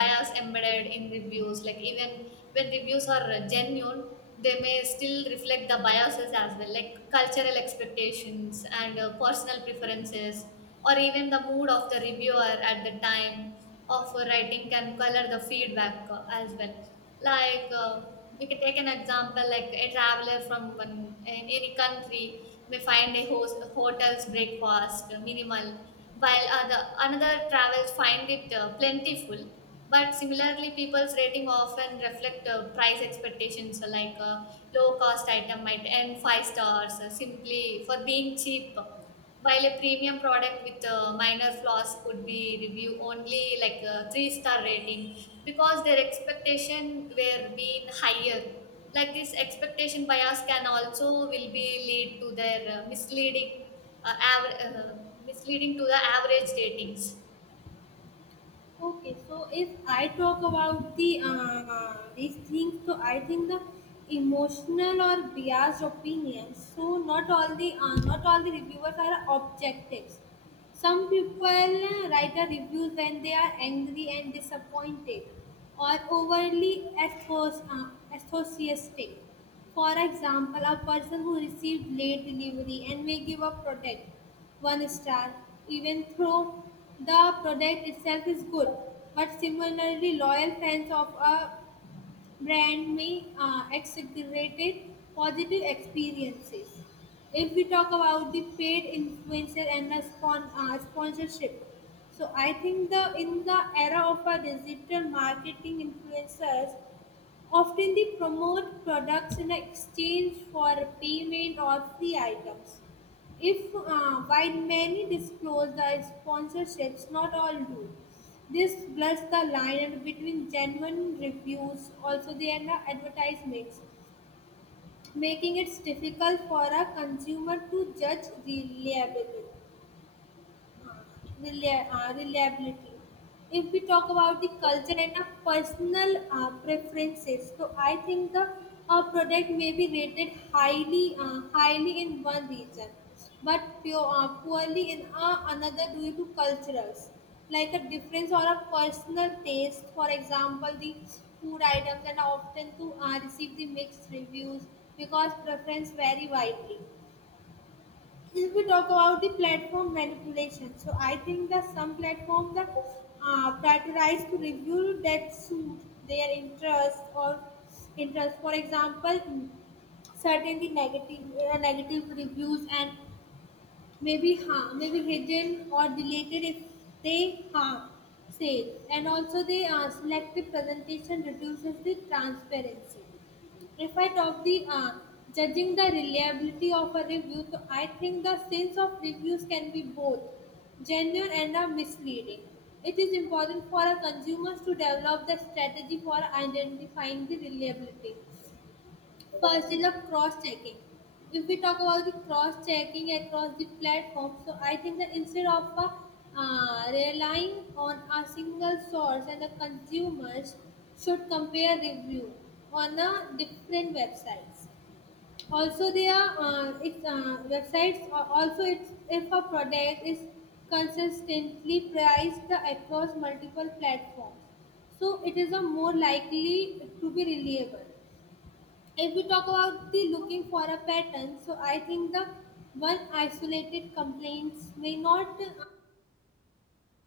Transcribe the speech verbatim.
bias embedded in reviews. Like even when reviews are uh, genuine, they may still reflect the biases as well, like cultural expectations and uh, personal preferences, or even the mood of the reviewer at the time of writing can color the feedback uh, as well. Like uh, we can take an example, like a traveler from one, in any country may find a host, hotel's breakfast minimal, while other, another travels find it uh, plentiful. But similarly, people's rating often reflect uh, price expectations. So like a low cost item might earn five stars uh, simply for being cheap, while a premium product with uh, minor flaws could be review only like a three star rating because their expectation were being higher. Like this expectation bias can also will be lead to their uh, misleading uh, aver- uh, misleading to the average ratings. Okay, so if I talk about the uh, these things, so I think the emotional or biased opinions. So not all the uh, not all the reviewers are objectives. Some people uh, write a reviews when they are angry and disappointed, or overly ethos, uh, enthusiastic. For example, a person who received late delivery and may give a product one star, even though the product itself is good. But similarly, loyal fans of a brand may uh, exaggerate positive experiences. If we talk about the paid influencer and the spon- uh, sponsorship, so I think the in the era of a digital marketing, influencers often they promote products in exchange for payment or free items. If uh, while many disclose the sponsorships, not all do. This blurs the line between genuine reviews, also the advertisements, making it difficult for a consumer to judge reliability relia- uh, reliability. If we talk about the culture and the personal uh, preferences, so I think the a product may be rated highly, uh, highly in one region, but pure, uh, poorly in uh, another due to culturals, like a difference or a personal taste. For example, the food items and often to uh, receive the mixed reviews because preference vary widely. If we talk about the platform manipulation, so I think that some platforms that uh, prioritize to review that suit their interest or interest. For example, mm, certainly negative uh, negative reviews and maybe harm, maybe hidden or deleted if they harm sales, and also the uh, selective presentation reduces the transparency. If I talk the uh, judging the reliability of a review, so I think the sense of reviews can be both genuine and uh, misleading. It is important for our consumers to develop the strategy for identifying the reliability. First is the cross-checking. If we talk about the cross-checking across the platform, so I think that instead of uh, uh, relying on a single source, and the consumers should compare review on a different websites. Also, there uh, it's uh, websites. Uh, also, it's if a product is consistently priced across multiple platforms, so it is a more likely to be reliable. If we talk about the looking for a pattern, so I think the one isolated complaints may not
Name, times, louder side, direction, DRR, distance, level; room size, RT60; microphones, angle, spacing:
voice 1, 0.0-2.2 2.5-4.0 4.4-10.4 10.8-13.5 13.9-16.7 17.2-18.0 18.4-22.3 22.7-25.7 26.1-29.5 29.9-34.4 34.7-38.9 39.4-48.5 48.9-53.6 54.0-57.1 76.9-77.0 79.6-79.7 91.9-92.0 199.3-199.5, left 4 dB, 80° left, 10 dB, 0.8 m, -28 dB
voice 2, 58.8-63.6 64.1-66.5 66.8-70.0 70.8-75.2 75.8-77.9 78.3-79.1 79.8-84.0 84.6-85.3 85.7-86.5 87.1-88.7 89.2-91.5 92.4-94.7 95.2-96.6 97.3-101.5 102.2-106.7 107.5-109.6 110.0-112.5 113.4-117.9 118.5-121.8 122.0-123.6 125.2-128.2 128.5-129.4 130.9-131.0 131.4-132.7 133.5-134.4 134.6-138.5 138.9-142.9 143.4-146.9 147.5-149.7 150.0-150.9 151.4-154.6 155.0-156.8 158.3-162.7 163.2-165.2 165.5-165.8 166.1-167.4 168.0-169.4 170.2-172.9 174.0-176.5 177.0-177.8 178.4-178.6 178.9-182.7 183.8-184.9 185.4-187.4 187.7-190.2 190.9-192.4 193.0-197.7 198.0-198.1 199.4-200.6 201.3-203.5 203.8-205.9 206.4-210.4 211.1-212.3 212.7-214.4 215.5-218.8 219.1-220.2 220.7-224.3 225.0-226.7 227.0-227.7 229.0-232.3 232.8-233.6 234.0-234.5 234.8-235.6, left 5 dB, 35° left, 11 dB, 0.4 m, -29 dB
11.0 x 6.6 x 5.7 m, 1.1 s
head